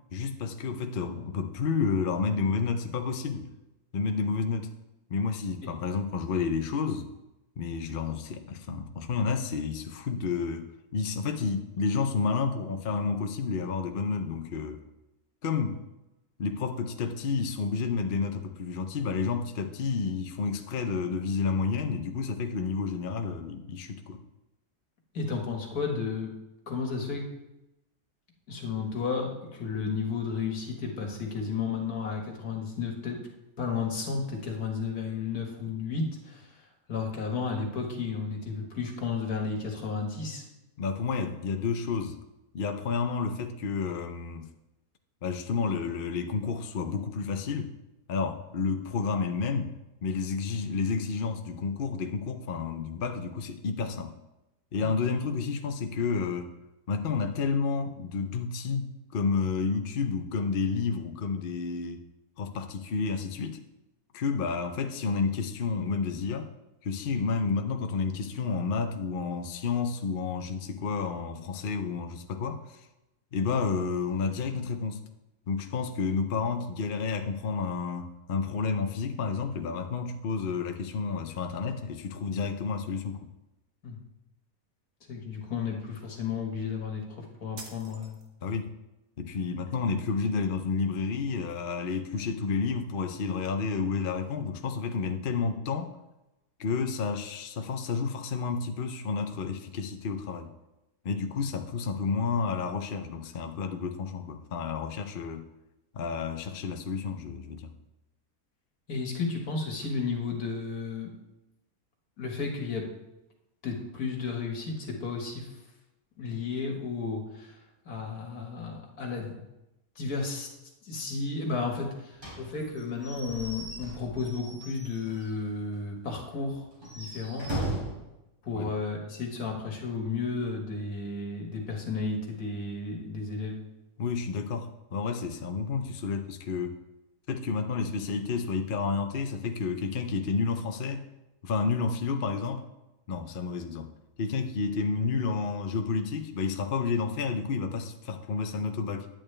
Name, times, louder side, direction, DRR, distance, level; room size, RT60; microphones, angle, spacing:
voice 1, 0.1-3.5 3.9-4.7 5.1-7.1 7.6-10.7 10.9-14.8 15.4-15.8 16.4-24.2 40.8-42.2 42.5-44.5 45.2-47.7 48.1-49.7 50.0-54.1 54.7-56.5 56.9-62.0 62.4-63.6 64.1-66.5 66.8-72.6 73.3-75.0 75.5-83.3 88.4-88.7 89.2-96.0 96.6-100.5 101.0-105.4 105.9-107.7 128.5-128.7 134.0-136.8 137.3-141.1 141.4-142.7 143.1-143.9 144.2-149.1, left 5 dB, 50° left, 6 dB, 0.7 m, -30 dB
voice 2, 25.1-26.4 26.7-27.3 28.5-33.2 33.6-40.4 83.8-84.0 85.1-88.2 108.9-111.2 112.2-112.9 113.6-115.5 116.2-119.4 120.0-120.5 120.8-126.7 127.0-127.5 128.4-133.6, left 4 dB, 85° left, 1 dB, 2.0 m, -33 dB
sound 1, 87.6-88.6, right 4 dB, 90° right, 1.7 m, -47 dB
Slam / Squeak / Wood, 122.2-125.4 125.7-125.8 126.1-126.2 126.7-128.0, right 1 dB, 35° right, 3.9 m, -37 dB
10.5 x 8.9 x 3.3 m, 0.96 s
omnidirectional pair, 1.6 m